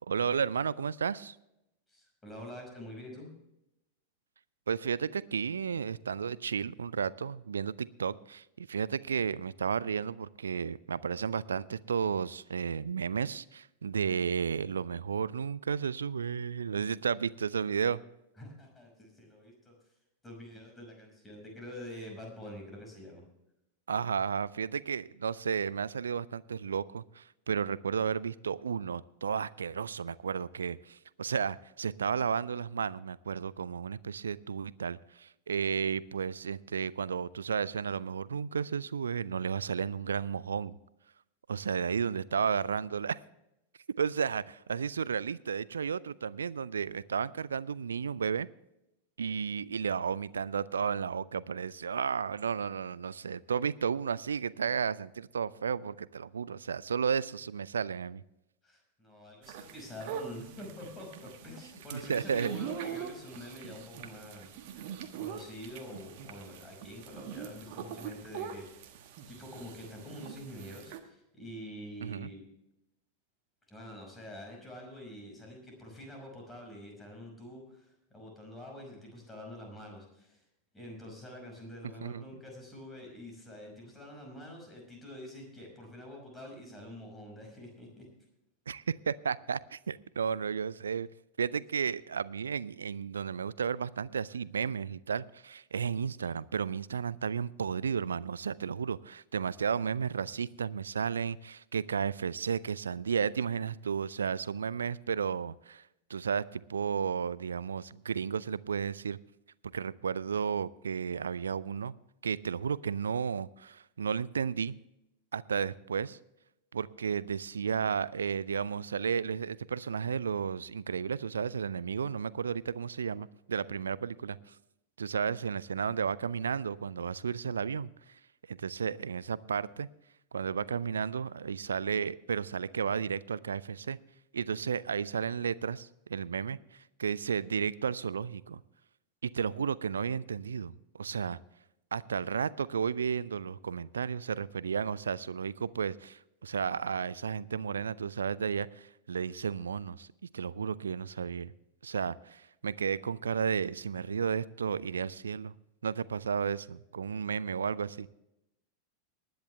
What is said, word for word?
Hola, hola hermano, ¿cómo estás? Hola, hola, está muy bien, ¿y tú? Pues fíjate que aquí, estando de chill un rato, viendo TikTok, y fíjate que me estaba riendo porque me aparecen bastante estos eh, memes de lo mejor nunca se sube. No sé si tú has visto esos videos. Sí, sí, lo he visto. Los videos de la canción de, creo, de Bad Bunny, creo que se llama. Ajá, ajá, fíjate que, no sé, me han salido bastantes locos, pero recuerdo haber visto uno todo asqueroso, me acuerdo que, o sea, se estaba lavando las manos, me acuerdo, como una especie de tubo y tal, eh, y pues, este, cuando tú sabes, suena a lo mejor nunca se sube, no le va saliendo un gran mojón, o sea, de ahí donde estaba agarrándola. O sea, así surrealista. De hecho, hay otro también donde estaban cargando un niño, un bebé, y, y le va vomitando todo en la boca. Parece, ah, no, no, no, no, no sé. ¿Tú has visto uno así que te haga sentir todo feo? Porque te lo juro, o sea, solo de eso me salen a mí. No, algo tan bizarro. No. Bueno, sí me salió uno que creo que es un meme ya un poco más conocido. Bueno, aquí en Colombia he visto mucha gente de que, tipo, como que están como unos ingenieros Ujú. y, bueno, no sé, han hecho algo y salen que por fin agua potable y están en un tubo botando agua y el tipo se está dando las manos. Entonces a la canción de Lo mejor nunca se sube y sa- el tipo está dando las manos, el título dice que por fin agua potable y sale un mojón de ahí. No, no, yo sé. Fíjate que a mí en, en donde me gusta ver bastante así, memes y tal, es en Instagram, pero mi Instagram está bien podrido, hermano. O sea, te lo juro, demasiados memes racistas me salen, que K F C, que sandía, ya te imaginas tú, o sea, son memes, pero tú sabes, tipo, digamos, gringo se le puede decir, porque recuerdo que había uno que te lo juro que no, no lo entendí hasta después porque decía, eh, digamos, sale el- este personaje de Los Increíbles, tú sabes, el enemigo, no me acuerdo ahorita cómo se llama, de la primera película, tú sabes, en la escena donde va caminando, cuando va a subirse al avión. Entonces, en esa parte, cuando él va caminando, ahí sale, pero sale que va directo al K F C. Y entonces ahí salen letras, el meme, que dice directo al zoológico. Y te lo juro que no había entendido. O sea, hasta el rato que voy viendo los comentarios se referían, o sea, zoológico, pues, o sea, a esa gente morena, tú sabes de allá, le dicen monos. Y te lo juro que yo no sabía. O sea, me quedé con cara de, si me río de esto, iré al cielo. ¿No te ha pasado eso? Con un meme o algo así.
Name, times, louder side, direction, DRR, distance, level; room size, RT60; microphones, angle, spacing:
voice 1, 0.1-1.4 4.7-18.0 23.9-40.8 41.5-43.2 44.0-48.5 49.2-58.2 61.9-62.5 72.0-72.3 82.0-82.2 88.7-91.1 91.4-105.8 106.1-109.2 109.7-111.9 112.2-114.7 115.3-116.2 116.7-124.5 125.0-127.9 128.5-129.9 130.3-134.0 134.3-138.6 139.2-141.4 141.9-150.1 150.3-151.5 151.8-155.5 155.8-158.1, right 6 dB, 70° right, 21 dB, 0.4 m, -33 dB
voice 2, 1.9-3.3 18.4-19.7 20.2-23.2 58.6-68.9 69.3-72.5 73.7-80.4 80.7-88.1, left 1 dB, 10° left, 1 dB, 5.5 m, -46 dB
sound 1, 59.4-71.0, right 9 dB, 50° right, 1.3 m, -43 dB
20.0 x 10.5 x 3.3 m, 0.85 s
figure-of-eight pair, 90°, 0 cm